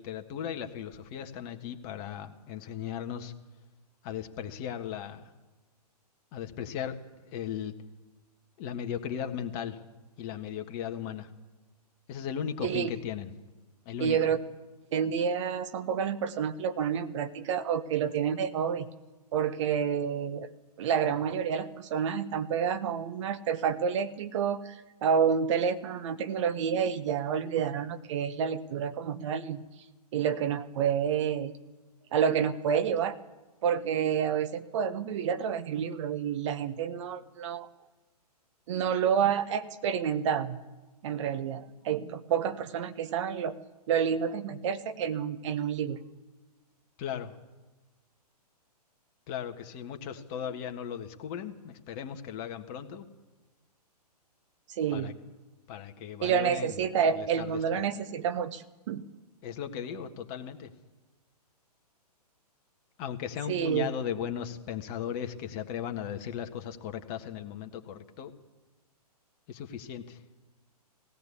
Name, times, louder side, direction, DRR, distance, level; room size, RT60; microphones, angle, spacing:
voice 1, 0.0-3.3 4.0-5.3 6.3-7.7 8.6-9.8 10.2-11.3 12.1-13.3 13.8-14.2 47.0-47.4 49.3-53.1 54.9-55.1 55.7-56.8 57.1-57.8 59.4-60.7 63.0-68.3 69.5-70.2, left 8 dB, 35° left, 6 dB, 1.6 m, -37 dB
voice 2, 14.0-14.4 14.9-18.9 19.3-20.5 20.8-29.6 30.1-31.6 32.1-33.2 33.6-37.7 38.7-40.6 41.0-43.6 43.9-46.0 54.7-55.1 56.2-59.1 63.5-63.9, right 7 dB, 45° right, 10 dB, 1.4 m, -29 dB
18.5 x 17.0 x 8.5 m, 1.2 s
figure-of-eight pair, 125°, 21 cm